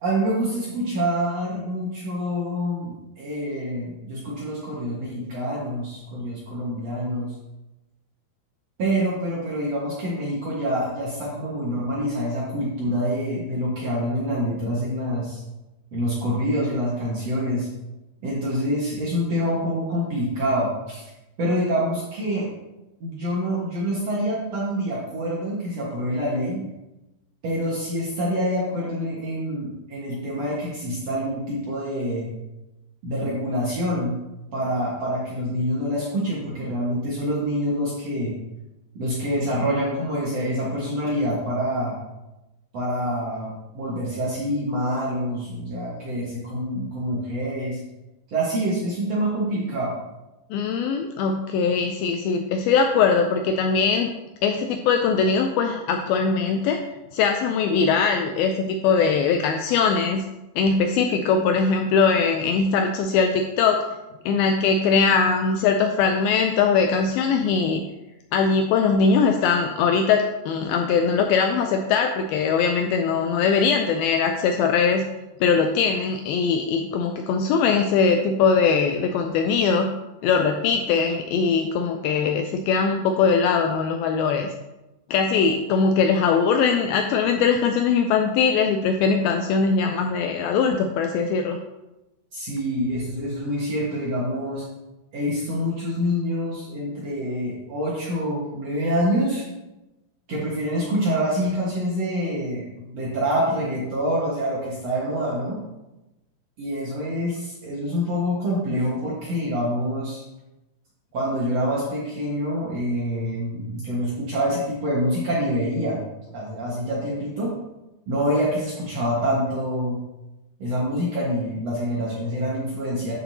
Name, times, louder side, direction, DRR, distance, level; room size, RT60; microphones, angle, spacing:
voice 1, 0.0-7.3 8.8-15.4 15.9-17.7 18.2-21.1 21.4-22.5 23.0-26.6 27.4-32.3 33.0-34.1 34.5-38.3 39.0-42.0 42.7-47.8 48.3-49.9 92.3-94.6 95.1-99.4 100.3-105.6 106.6-110.2 111.1-116.0 116.3-117.5 118.1-120.0 120.6-123.1, equal, 55° right, -5 dB, 1.9 m, -26 dB
voice 2, 50.5-54.1 54.4-56.8 57.1-60.2 60.6-63.9 64.3-67.8 68.3-75.1 75.4-79.9 80.2-84.5 85.1-91.6, left 5 dB, 85° left, 5 dB, 2.2 m, -21 dB
13.0 x 5.9 x 2.7 m, 1.0 s
omnidirectional pair, 4.7 m